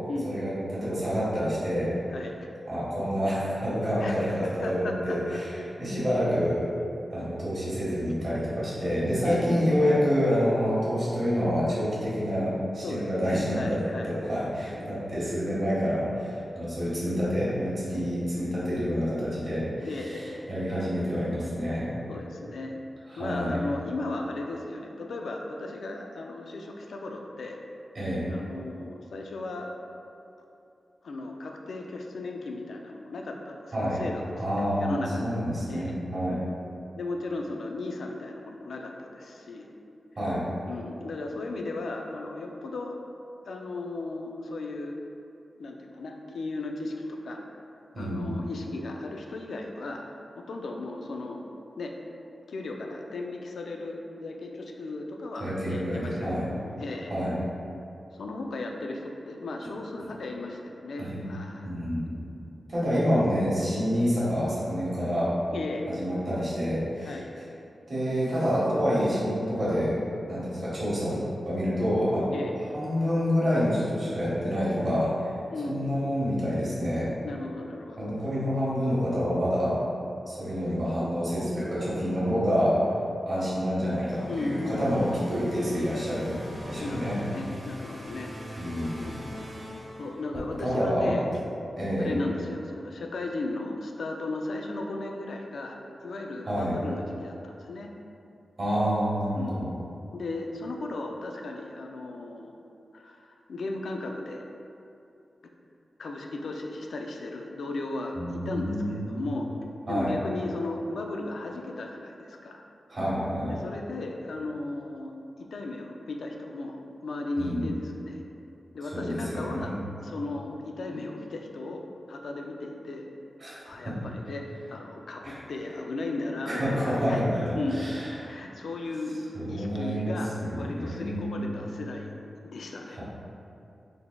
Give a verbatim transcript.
それが例えば下がったりして、はい。あ、こんな株価みたいなかったと思って、で、しばらくあの投資せずにいたりとかして、で、最近ようやくあの投資というのは長期的な視点が大そうですね。事なんだなって、はいはい。はい、なって、数年前からあのそういう積み立て、毎月積み立てるような形でええ。やり始めてはいますね。そうですね。まあ、はい。あの、今はあれですよね。例えば私があの就職した頃って、ええ。あの、最初はあの確定拠出年金みたいなのもなかったんですよね。はい。制度として世のああ、中に。そうなんですね。ええ。はい。で、もちろんそのニーサみたいなものもなかったですし、はい。うん、だからそういう意味では、あのよっぽど、あのそういう、なんていうかな、金融の知識とか、あうん。の意識がある人以外は、ほとんどもう、その、ね、給料から天引きされる財形貯蓄とかは、えーやだけぐらいで、ってましたけはい。ど、えーはい。その他やってる人って、まあ、少数派ではいましたよね。はい。はうん。ただ今はね、新ニーサが昨年からい。え始まったりして、ーはい。で、ただ、とはいえ新聞とかで、なんていうんですか、調査とか見ると、あ、えー半分ぐらいの人しかやってないとか、うん。そんなもんみたいですね。なるほど、なるほど。残りの半分の方はまだそういうのには反応せずというか、貯金の方が安心なんじゃないかっていううん。方もきっと一定数いらっしゃるでしょなるうね。ほどね。なるほどね。うん。そう、だからただ、私はね、あれえなんですよ。その社会人のスタートの最初のごねんぐらいが、いわゆるーはい。バブルの時期だったんですね。ああ、なるほど。うん。で、その頃、確かに、あの、ゲーム感覚で株式投資したりしてる同僚はいたんですけれども、でもはい。逆にそのバブルが弾けたじゃないですか。はい。はで、い。それで、あの、痛い目を見た人も周りにいてうん。ですね、で、私なんそうですよかは、ね。その痛い目を見た人を旗で見ていて、あ、やっぱりね、あの、株って危ないんだな、みたいなね、怖いな。うん、そういう意そうなり識がますよ割と刷り込まれね。た世代でしたね。は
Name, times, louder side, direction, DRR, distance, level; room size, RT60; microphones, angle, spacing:
voice 1, 0.2-1.9 2.6-5.5 5.8-6.6 7.1-21.9 23.1-23.6 27.9-28.3 33.7-34.0 34.4-36.4 40.2-40.4 47.9-48.4 55.4-56.5 57.1-57.4 61.0-61.3 61.6-62.3 62.7-65.3 65.9-67.2 67.9-69.9 70.2-72.3 72.7-75.3 75.6-77.1 78.0-79.7 80.3-82.8 83.2-86.4 86.6-87.2 88.6-89.1 90.6-91.2 91.8-92.2 96.5-96.7 98.6-99.7 108.2-109.3 109.9-110.1 112.9-113.5 117.4-117.7 118.9-119.8 123.4-123.9 125.2-125.4 126.4-128.3 129.3-131.6 132.9-133.0, equal, 50° right, -9 dB, 1.4 m, -28 dB
voice 2, 4.0-5.4 9.2-9.4 12.8-14.1 19.8-20.4 22.1-22.8 23.2-27.6 28.3-29.7 31.0-35.4 35.7-36.0 36.9-39.7 40.7-43.0 43.4-45.0 45.6-47.4 48.0-50.1 50.4-51.4 51.8-51.9 52.5-57.1 58.1-61.7 65.5-65.9 67.0-67.3 72.3-72.5 75.5-76.2 77.2-78.1 84.3-85.0 86.8-88.3 88.6-89.4 90.0-91.2 92.0-97.9 99.4-99.7 100.1-102.5 102.9-104.4 106.0-109.5 109.9-112.6 113.5-115.1 115.4-118.2 118.7-123.1 123.6-127.2 127.5-127.8 128.2-129.2 129.5-132.1 132.4-133.0, left 2 dB, 85° left, 2 dB, 0.3 m, -36 dB
sound 1, 83.9-90.6, left 1 dB, 30° right, 1.0 m, -42 dB
3.9 x 3.4 x 2.3 m, 2.6 s
wide cardioid pair, 105°, 0 cm